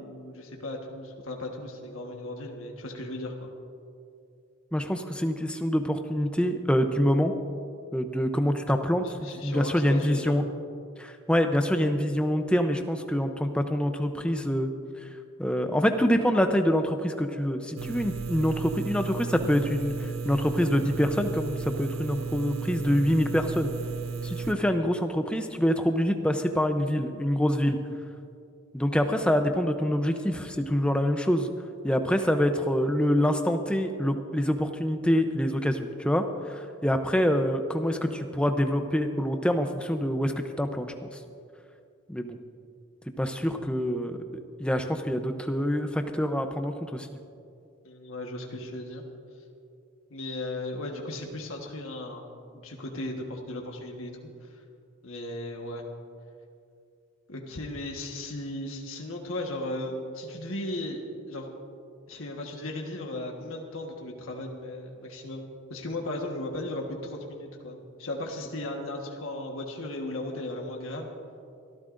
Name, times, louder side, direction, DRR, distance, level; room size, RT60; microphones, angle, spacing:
voice 1, 0.0-3.5 9.0-10.5 47.8-49.0 50.1-54.1 54.4-54.6 55.0-55.8 57.3-61.5 62.1-71.1, left 1 dB, 80° left, 1 dB, 1.4 m, -36 dB
voice 2, 4.7-7.3 7.9-9.0 9.4-10.4 11.0-14.7 15.0-15.1 15.4-23.7 24.2-27.8 28.7-31.5 31.8-36.2 36.5-41.1 42.1-42.4 43.2-44.2 44.6-47.1, equal, 5° left, 6 dB, 0.6 m, -26 dB
sound 1, 17.8-24.5, right 5 dB, 75° right, 0.6 m, -34 dB
25.5 x 13.5 x 2.6 m, 2.5 s
head